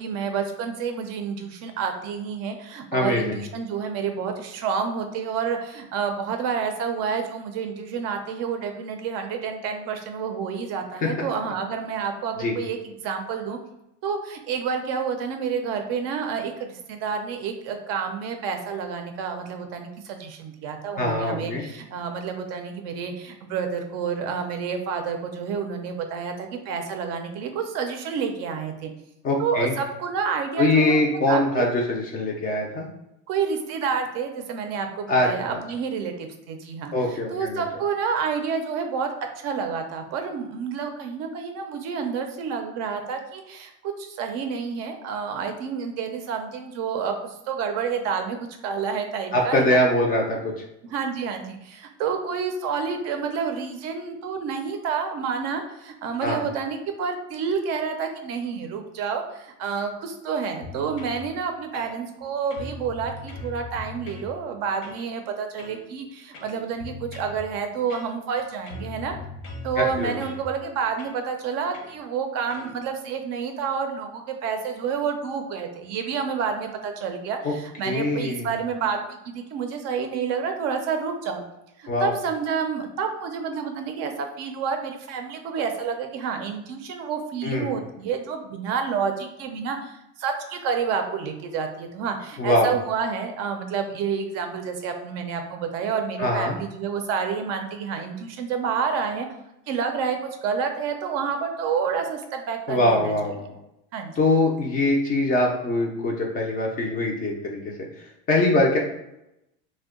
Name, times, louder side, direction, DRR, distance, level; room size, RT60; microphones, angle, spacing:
voice 1, 0.0-13.6 14.0-28.9 29.4-31.7 33.3-39.1 39.4-47.1 47.5-48.4 48.6-49.8 50.8-69.1 69.6-81.4 81.8-99.3 99.7-103.1 103.9-104.1, right 6 dB, 45° right, 5 dB, 0.4 m, -29 dB
voice 2, 2.9-3.4 11.0-11.1 12.4-12.6 21.0-21.6 29.2-29.8 30.6-32.9 35.1-35.6 36.9-37.6 49.3-50.6 56.2-56.4 69.8-70.1 77.4-77.5 77.8-78.5 81.9-82.1 87.4-87.7 92.4-92.7 96.2-96.5 102.7-103.5 104.2-108.8, left 1 dB, 25° left, 0 dB, 0.4 m, -23 dB
sound 1, 60.6-61.2 61.7-62.2 62.5-64.3 64.8-65.1 65.6-65.9 66.3-67.4 67.9-68.4 68.7-70.5 71.0-71.2 71.7-72.0 72.5-72.7, left 3 dB, 75° left, 0.9 m, -39 dB
2.6 x 2.2 x 3.6 m, 0.87 s
supercardioid pair, 140°, 35 cm